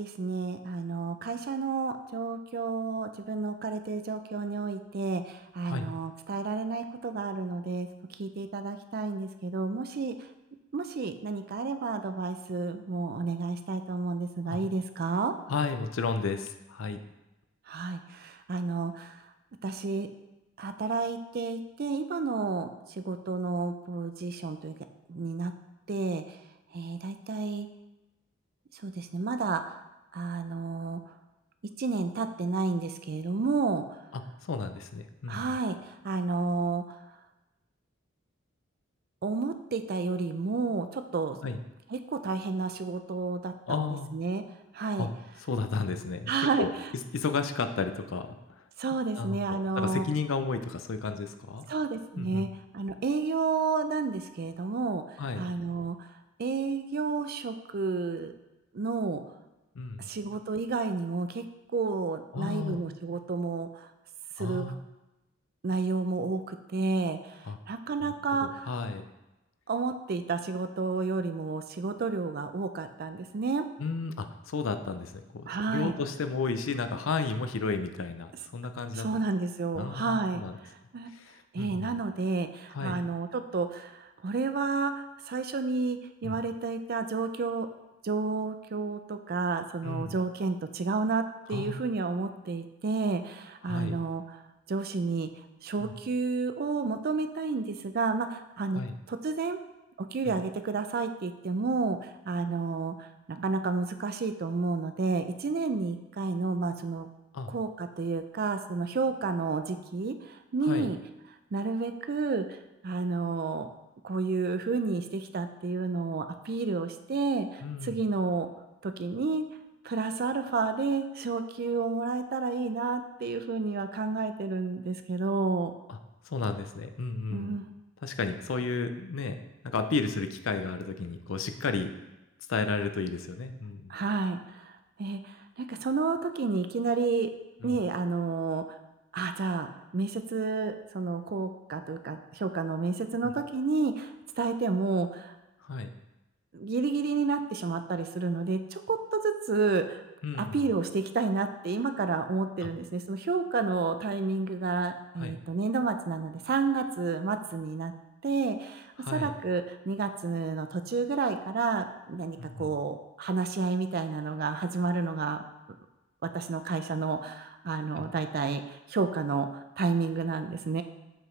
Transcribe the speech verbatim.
ですね、あの、会社の状況、自分の置かれている状況において、あはい。の、伝えられないことがあるので、ちょっと聞いていただきたいんですけど、もしもし何かあればアドバイスもお願いしたいと思うんですが、いいあ、ですか？はい、もちろんです。はい。はい。あの、私、働いていて、今の仕事のポジションというかになって、ええ、だいたいそうですね、まだ、あの、いちねん経ってないんですけれども、あ、そうなんですね。うん。はい、あの、思っていたよりも、ちょっとはい。結構大変な仕事だったんですあね。はあ、い。あ、そうだったんですね。結はい。構いす忙しかったりとか、そうですね、ああの、なんか責の任が重いとかそういう感じですか？そうですうんうん。ね。あの、営業なんですけれども、はい。あの、営業職のうん。仕事以外にも結構内部のあ仕事もするあ、あ内容も多くて、あ、あ、なかななるほど。かはい。思っていた仕事よりも仕事量が多かったんですね。うーん、あ、そうだったんですね。こう、はい。量としても多いし、なんか範囲も広いみたいな、そんな感じだったんです。そうなんですよ。ああ、そうなんはですね。い。ええ、なうんうん。ので、はい。あの、ちょっとこれは最初に言わうん。れていた状況状況とか、そのうん。条件と違うなっていう風あには思っていて、あ、はい。あの、上司に昇うん。給を求めたいんですが、ま、あの、はい。突然お給料上げうん。てくださいって言っても、あの、なかなか難しいと思うので、いちねんにいっかいの、ま、そのあ、効果というか、その評価の時期はい。に、なるべく、あの、こういう風にしてきたっていうのをアピールをして、うん。次の時にプラスアルファで昇給をもらえたらいいなっていう風には考えてるんですけど。あ、そうなんですね。うんうん。うん。確かにそういうね、なんかアピールする機会がある時に、こうしっかり伝えられるといいですよね。うん。はい。え、なんかその時にいきなり、うん。ね、あの、あ、じゃあ、面接、その効果というか、評価の面接のうん。時に伝えても、はい。ギリギリになってしまったりするので、ちょこっとずつうんうアピールん。をしていきたいなって今から思ってるんですね。あ、その評価のタイミングが、はい。えっと、年度末なのでさんがつ末になって、おそらはい。くにがつの途中ぐらいから何かうんうん。こう話し合いみたいなのが始まるのが、私の会社の、あの、だいあ、たい評価のタイミングなんですね。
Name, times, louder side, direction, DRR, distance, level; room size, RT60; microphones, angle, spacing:
voice 1, 0.0-7.9 8.2-10.1 10.7-15.3 17.7-19.2 19.6-20.1 20.6-22.7 23.0-24.8 25.1-25.5 25.9-26.4 26.7-27.7 28.8-29.7 30.1-31.0 31.8-34.0 35.3-36.8 39.2-41.4 41.9-44.4 44.7-45.1 46.3-46.9 48.8-50.0 51.7-52.5 52.7-56.0 56.4-58.3 58.7-59.2 60.0-61.4 61.7-63.9 64.4-64.7 65.6-67.4 67.7-68.7 69.7-73.6 75.5-75.9 78.9-81.1 81.5-87.7 88.0-94.4 94.7-95.3 95.6-98.8 99.1-99.6 100.0-107.1 107.5-111.0 111.5-112.5 112.8-113.7 114.0-118.5 118.8-119.4 119.8-125.7 127.3-127.7 133.9-134.7 135.0-137.3 137.6-138.8 139.1-139.7 139.9-145.3 146.5-150.0 150.4-157.9 158.2-165.4 166.3-170.8, right 4 dB, 50° right, 9 dB, 0.4 m, -31 dB
voice 2, 15.5-17.0 34.1-35.5 41.4-41.6 43.7-44.1 45.0-45.1 45.5-46.3 46.6-46.7 47.1-48.3 49.1-51.7 52.2-52.5 55.2-55.4 59.7-60.1 62.3-62.8 64.4-64.8 67.5-67.6 68.0-68.1 68.4-69.0 73.8-79.2 79.7-80.6 81.1-82.0 82.7-82.9 86.2-86.4 89.8-90.2 91.5-91.8 93.6-94.0 95.8-95.9 98.7-98.9 107.3-107.5 110.6-110.9 117.6-117.9 125.9-126.0 126.3-127.6 128.0-129.4 129.6-131.9 132.5-134.0 137.6-137.8 145.6-145.9 150.2-150.7 152.6-152.7 155.2-155.3 159.0-159.3 162.4-162.7 168.0-168.1, left 4 dB, 80° left, 9 dB, 0.5 m, -33 dB
7.7 x 4.9 x 3.2 m, 1.0 s
head